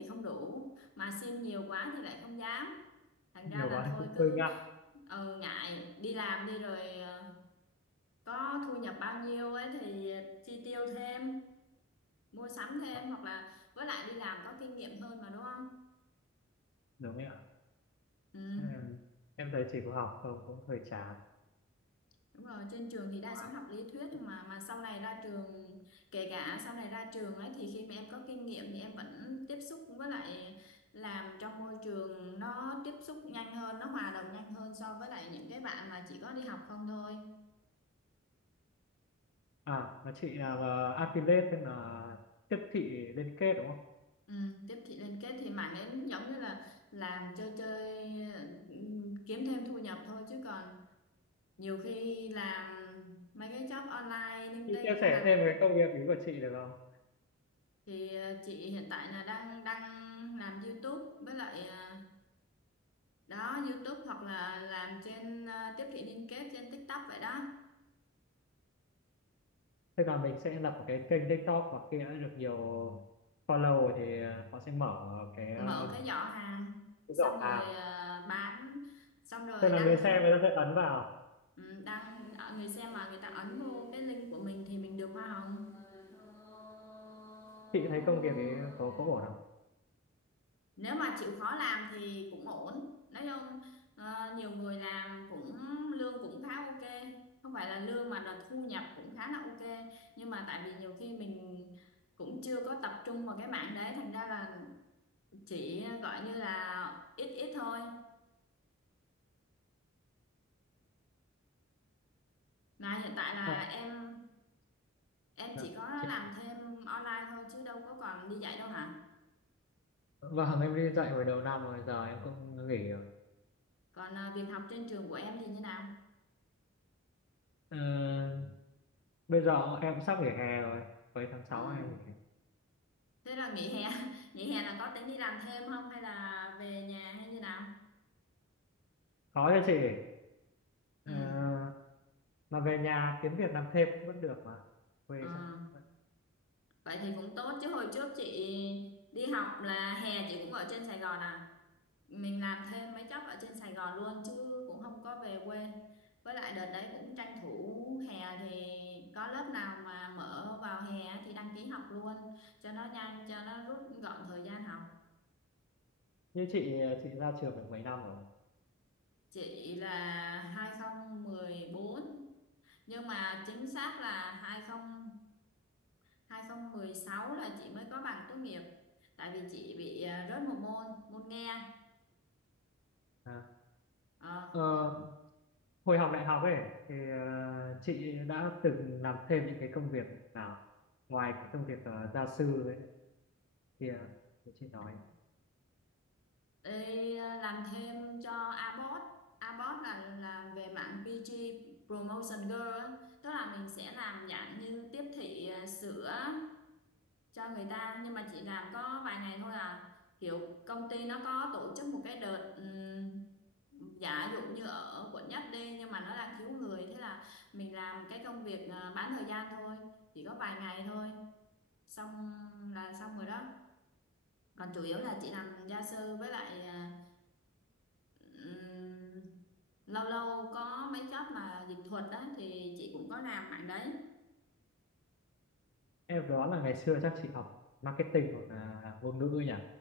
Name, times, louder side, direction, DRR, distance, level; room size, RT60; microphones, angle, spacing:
voice 1, 0.0-2.8 3.3-4.4 4.9-7.4 8.3-11.5 12.3-15.8 18.3-19.0 22.3-37.4 44.3-50.8 51.6-55.4 57.9-62.1 63.3-67.5 75.6-76.9 77.2-80.3 81.6-85.8 90.8-101.9 102.2-104.7 105.3-108.0 112.8-114.3 115.4-119.0 123.9-126.0 131.5-131.9 133.2-137.8 141.1-141.4 145.1-145.7 146.9-151.5 152.1-155.9 156.2-164.9 169.3-172.3 172.7-175.2 176.3-178.7 179.2-181.7 184.2-184.6 195.0-195.1 196.6-199.1 199.4-206.5 207.3-209.9 210.2-213.3 213.7-221.2 221.9-223.5 224.6-227.0 228.2-229.4 229.9-234.0, left 3 dB, 85° left, 7 dB, 0.9 m, -42 dB
voice 2, 3.5-4.5 17.0-17.4 18.6-18.9 19.4-21.2 23.3-23.5 39.7-42.2 42.5-43.8 54.7-56.8 70.0-73.0 73.5-75.9 77.1-77.7 79.6-81.1 87.7-89.4 113.5-113.6 115.6-115.7 120.2-123.1 127.7-128.5 129.3-130.9 131.1-132.0 139.3-140.0 141.1-141.7 142.5-144.6 145.1-145.5 166.3-168.3 183.3-183.4 184.5-185.1 185.9-190.1 190.3-190.6 191.1-192.9 193.8-194.1 194.6-195.0 236.1-237.5 237.8-239.6, left 4 dB, 55° left, 5 dB, 0.4 m, -33 dB
sound 1, 81.9-89.3, left 1 dB, 15° left, 0.8 m, -53 dB
7.0 x 4.8 x 6.1 m, 0.98 s
head